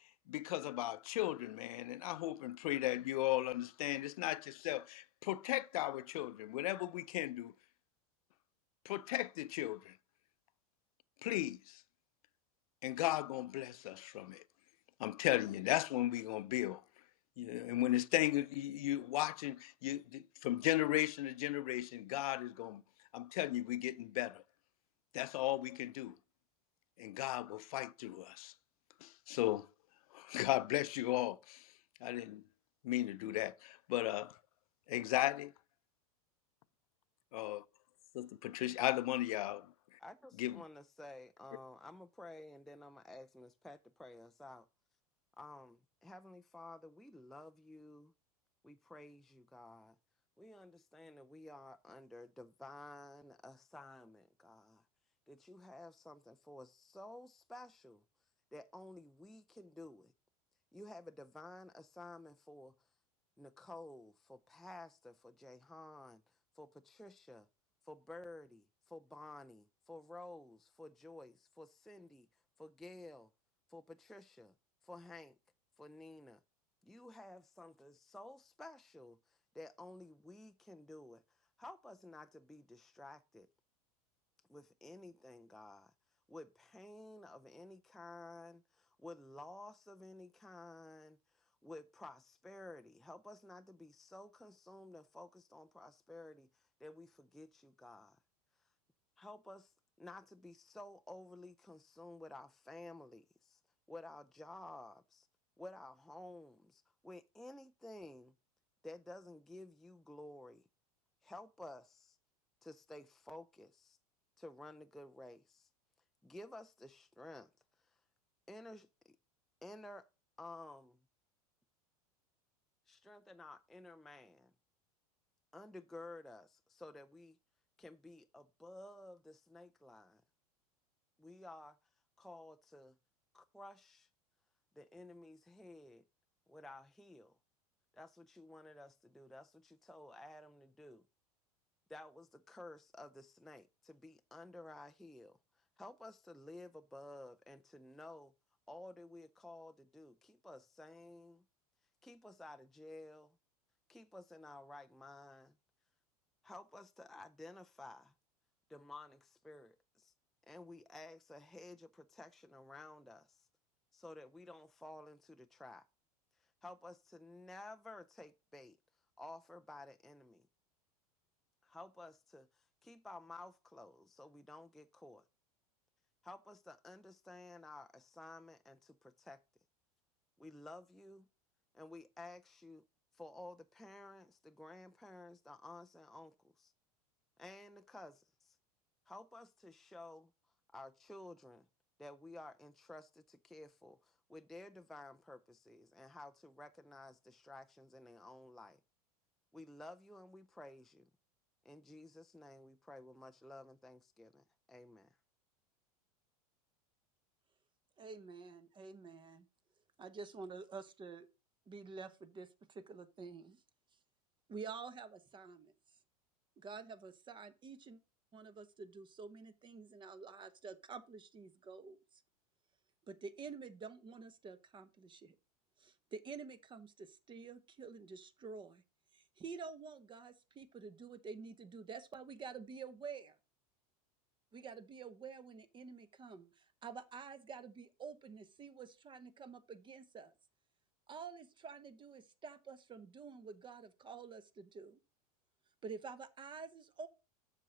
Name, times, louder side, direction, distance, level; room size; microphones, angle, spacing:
voice 1, 0.3-7.5 8.8-10.0 11.2-11.8 12.8-14.4 15.0-16.8 17.4-22.8 23.1-24.4 25.1-26.1 27.0-28.5 29.0-29.7 30.1-31.7 32.0-32.4 32.8-34.4 34.9-35.5 37.3-37.6 38.1-39.7 40.4-40.6, left 16 dB, 65° left, 0.5 m, -36 dB
voice 2, 40.0-44.7 45.4-48.1 48.6-50.0 50.4-54.9 55.3-58.0 58.5-60.1 60.7-62.8 63.4-67.5 67.8-72.3 72.6-73.3 73.7-74.5 74.8-75.4 75.8-76.4 76.8-83.5 84.5-85.9 86.3-98.2 99.2-99.7 100.0-103.6 103.9-105.3 105.6-108.3 108.8-110.6 111.2-112.2 112.6-114.0 114.4-115.7 116.2-117.5 118.5-118.9 119.6-120.1 120.4-121.0 122.9-124.5 125.5-127.4 127.8-130.2 131.2-131.8 132.2-133.0 133.3-134.1 134.8-136.0 136.5-137.4 137.9-141.1 141.9-145.4 145.8-148.3 148.7-151.4 152.0-153.4 153.9-155.5 156.4-158.1 158.7-160.1 160.5-163.5 163.9-165.9 166.6-168.8 169.2-170.5 171.6-175.2 176.2-179.4 180.4-181.3 181.7-182.8 183.1-186.7 187.4-188.6 189.1-190.3 190.7-191.7 192.0-198.8 199.5-201.1 201.6-205.2, left 2 dB, ahead, 0.3 m, -53 dB
voice 3, 208.0-209.5 210.0-211.3 211.7-213.6 214.5-215.7 216.6-218.0 218.3-222.2 223.1-225.3 225.8-228.8 229.1-233.4 234.5-240.3 241.1-245.0 245.8-247.1, right 5 dB, 25° right, 1.0 m, -49 dB
7.3 x 6.8 x 3.8 m
hypercardioid pair, 90°, 20 cm